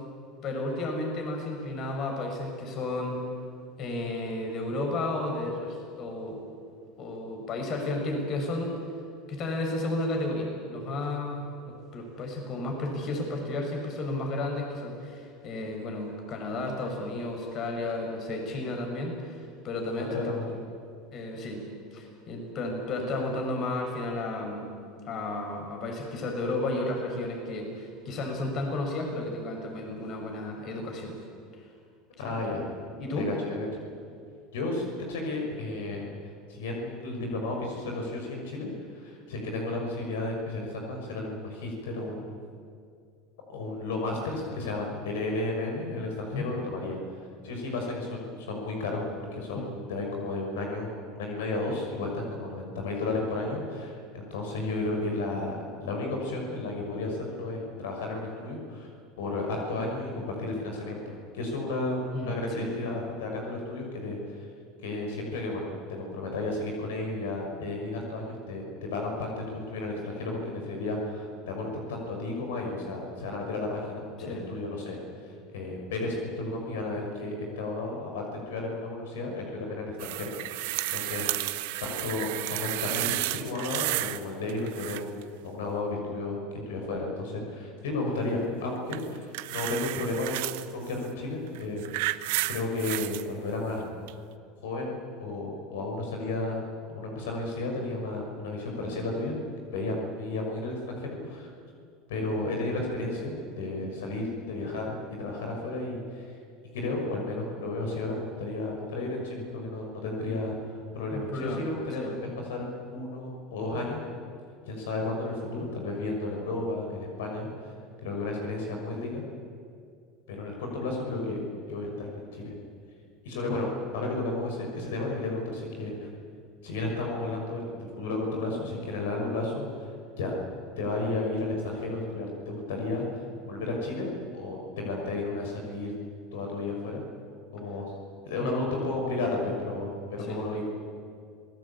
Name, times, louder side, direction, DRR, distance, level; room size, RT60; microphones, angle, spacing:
voice 1, 0.4-3.2 3.8-6.4 7.0-8.8 9.3-20.2 21.1-21.6 21.9-24.7 25.1-31.1 31.6-31.7 32.3-32.7 33.0-33.3 46.3-46.5 49.6-49.7 62.1-62.7 74.2-74.4 111.1-111.6 112.0-112.1 123.4-123.6 138.4-138.6 140.3-140.4, left 2 dB, 50° left, 3 dB, 6.1 m, -33 dB
voice 2, 20.0-20.6 32.2-32.6 33.2-33.8 34.5-36.1 36.5-42.4 43.5-49.1 49.3-55.5 55.8-58.9 59.2-64.5 64.8-80.3 80.9-86.4 86.7-92.0 92.5-93.9 94.6-99.4 99.7-101.5 102.1-106.3 106.7-114.0 114.7-117.7 118.0-119.2 120.3-122.5 123.2-126.1 126.6-129.9 130.2-130.4 130.8-135.9 136.3-137.0 137.5-137.9 138.2-140.6, left 2 dB, 85° left, 1 dB, 6.1 m, -33 dB
sound 1, 80.0-84.2 84.5-85.2 88.9-90.7 91.5-93.2 94.1-94.2, right 19 dB, 75° right, 1.0 m, -32 dB
26.5 x 19.0 x 8.8 m, 2.3 s
supercardioid pair, 105°, 0 cm